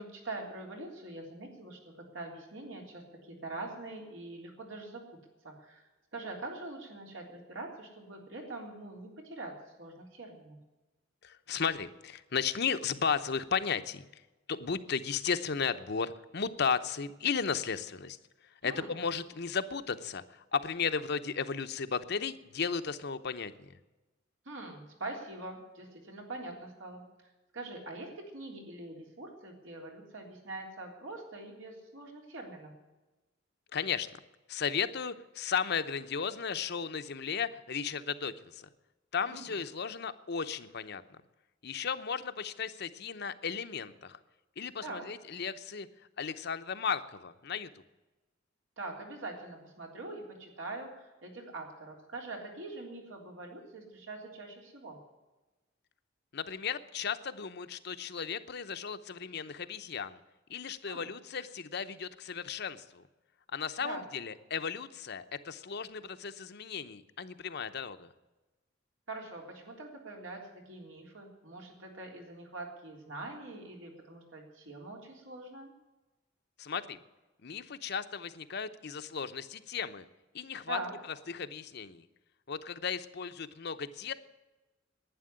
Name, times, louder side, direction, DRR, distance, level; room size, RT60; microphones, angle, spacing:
voice 1, 0.0-1.8 2.1-5.0 5.4-10.6 18.6-18.9 24.5-32.7 39.3-39.6 44.8-45.0 48.8-55.0 60.9-61.0 61.3-61.4 63.8-64.1 69.1-75.7 80.7-80.9, right 2 dB, 85° right, 1 dB, 3.6 m, -44 dB
voice 2, 11.2-14.0 14.5-18.2 18.6-23.7 33.7-34.1 34.5-38.7 39.1-41.2 41.6-44.2 44.6-45.9 46.2-47.7 56.3-60.2 60.5-63.0 63.5-68.1 76.6-77.0 77.4-80.0 80.3-80.8 81.3-82.1 82.5-84.1, left 6 dB, 60° left, 10 dB, 0.8 m, -35 dB
11.5 x 9.7 x 9.8 m, 1.1 s
head